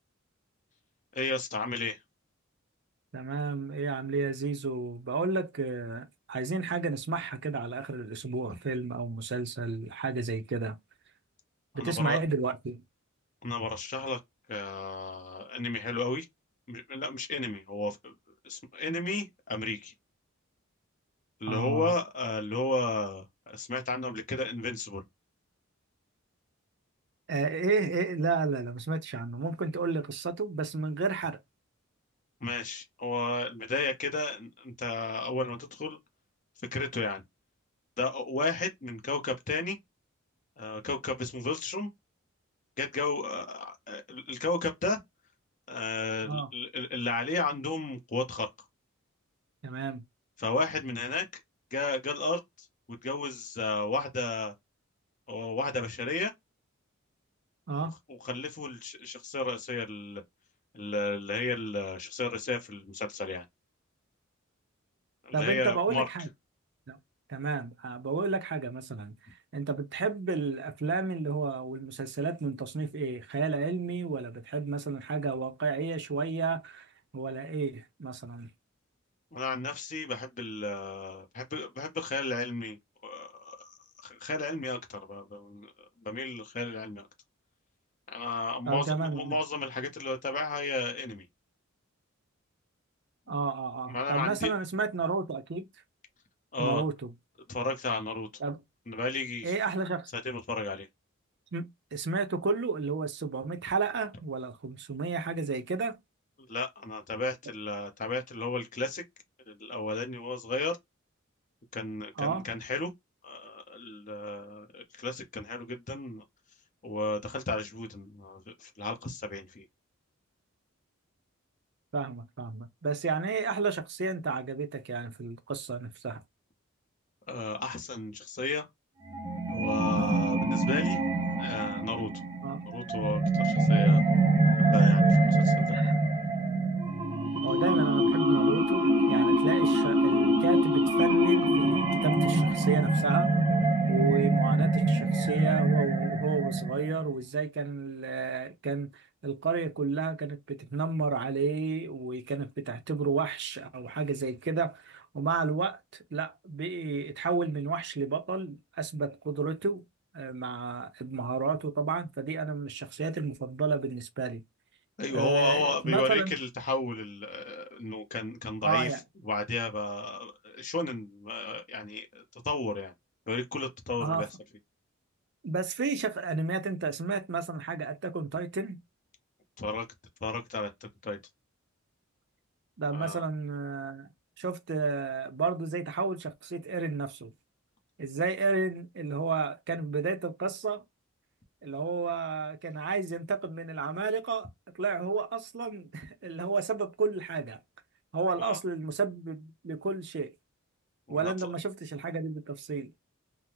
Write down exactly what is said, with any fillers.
ايه يا اسطى عامل ايه؟ تمام، ايه عامل ايه يا زيزو؟ بقول لك آه، عايزين حاجة نسمعها كده على آخر الأسبوع، فيلم أو مسلسل، حاجة زي كده. انا بتسمع ايه بر... دلوقتي؟ انا برشح لك آه... انمي حلو قوي. مش... لا مش انمي، هو ف- اسمه انمي امريكي. اللي هو اه. آه... اللي هو سمعت عنه قبل كده، انفينسيبل. آه، ايه ايه لا لا لا، ما سمعتش عنه. ممكن تقول لي قصته بس من غير حرق؟ ماشي، هو البداية كده انت اول ما تدخل فكرته يعني. ده واحد من كوكب تاني، آه... كوكب اسمه فيلتشوم. جت جو آه... آه، الكوكب ده، آه... اه. اللي عليه عندهم قوات خارقة. تمام. فواحد من هناك جاء جاء الأرض واتجوز آه، واحدة واحدة بشرية. اه. وخ- وخلفوا الش- الشخصية الرئيسية، ال- ال- اللي هي الشخصية الرئيسية في المسلسل يعني، اللي طب انت هي بقول لك مارك. حاجة. لا. تمام، آه، بقول لك حاجة مثلا. انت بتحب الافلام اللي هو والمسلسلات من تصنيف ايه؟ خيال علمي ولا بتحب مثلا حاجة واقعية شوية ولا ايه مثلا؟ أنا عن نفسي بحب ال بحب بحب الخيال العلمي، آه، خيال علمي أكتر، ب- ب- بميل للخيال العلمي أكتر. أنا اه معظم تمام. معظم الحاجات اللي بتابعها هي أنمي. اه اه اه، ما أنا ما طب عندي. مثلا سمعت ناروتو اكيد. آه ناروتو. اتفرجت على ناروتو. طب أنا بقالي يجي ايه احلى شخص؟ ساعتين بتفرج عليه. سم- سمعته كله اللي هو ال سبعمية حلقة ولا خمسمية حاجة زي كده؟ لا انا تابعت ال... تابعت اللي هو الكلاسيك الاولاني وهو صغير. كان كان اه. كان حلو. آه، ال- الكلاسيك كان حلو جدا. ودخلت على جبوتن في في الحلقة السبعين فيه. فاهمك فاهمك، بس يعني ايه احلى شخصية انت عجبتك يعني في القصة نفسها؟ آه، احسن شخصية هو بالنسبة لي آه، ناروتو. اه. ناروتو هو اكتر شخصية بحبها يعني في المسلسل ده. هو دايما انا بحب ناروتو، يعني تلاقي الش... الكاتب اتفنن في كتابة الشخصية نفسها ومعاناة الشخصية هو وهو صغير، وازاي كان ال... كان القرية كلها كانت بتتنمر عليه وكانت بتعتبره وحش او حاجة زي كده. ومع الوقت لا، بقي اتحول من وحش لبطل، اثبت قدرته آه، مع مهاراته طبعا. فدي انا من الشخصيات المفضلة بالنسبة لي. ايوه، هو آه، هو بيوريك مثلا. التحول، ال- آه، انه كان كان اه ضعيف يعني. وبعديها بقى شونن، آه، يعني تطور يعني. بيوريك كل التطور اللي اه ف- بيحصل فيه. بس في شخ... انميات، انت سمعت مثلا حاجه اتاك اون تايتن؟ اتفرجت اتفرجت على التاك تايتن. ده آه مثلا آه، شفت آه، برضو زي تحول شخصيه ايرين نفسه. ازاي ايرين اللي هو كان في بدايه القصه، اللي هو كان عايز ينتقم من العمالقه، طلع هو اصلا اللي هو سبب كل حاجه، هو آه. الاصل المسبب لكل شيء. ولا وانا انت ط... ما شفتش الحاجه دي بالتفصيل؟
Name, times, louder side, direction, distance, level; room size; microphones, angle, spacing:
voice 1, 1.1-2.0 8.5-8.6 11.7-12.2 13.4-14.2 14.5-16.3 16.7-18.1 18.4-19.9 21.4-25.0 32.4-36.0 36.7-37.2 38.0-39.8 40.6-41.9 42.8-45.0 45.7-48.5 50.4-51.3 51.7-52.4 53.0-54.5 55.3-56.3 58.1-60.2 60.7-63.4 65.2-66.0 79.3-82.8 83.0-83.7 84.0-85.7 86.0-87.1 88.1-91.3 93.9-94.5 96.5-96.8 97.5-98.3 98.9-99.5 100.1-100.9 106.5-109.0 109.5-110.8 111.7-112.9 113.2-116.2 116.8-119.6 127.3-128.7 129.5-131.0 131.4-132.1 132.7-134.0 134.7-135.7 165.0-168.9 169.2-172.9 173.3-174.3 179.6-179.9 180.2-180.7 181.0-181.2 182.9-183.2 198.4-198.6 201.1-201.3, left 3 dB, 35° left, 0.7 m, -33 dB
voice 2, 3.1-10.8 11.7-12.8 21.5-21.9 27.3-31.4 46.2-46.5 49.6-50.0 57.7-57.9 65.3-66.3 66.9-67.0 67.3-69.1 69.5-76.9 77.1-78.5 88.7-89.4 93.3-95.7 96.6-97.1 98.4-98.6 99.4-100.1 101.5-106.0 112.2-112.5 121.9-126.2 130.0-130.2 132.4-132.6 135.7-135.9 137.4-143.3 143.9-155.8 156.1-159.8 160.1-164.4 165.1-166.3 168.6-169.0 174.0-174.3 175.4-178.8 182.8-184.1 184.4-187.3 188.0-190.8 191.6-194.5 194.8-197.6 198.1-200.3 201.1-202.9, right 4 dB, 55° right, 0.5 m, -31 dB
sound 1, 129.1-147.0, right 1 dB, 20° right, 0.7 m, -25 dB
3.5 x 2.0 x 2.8 m
head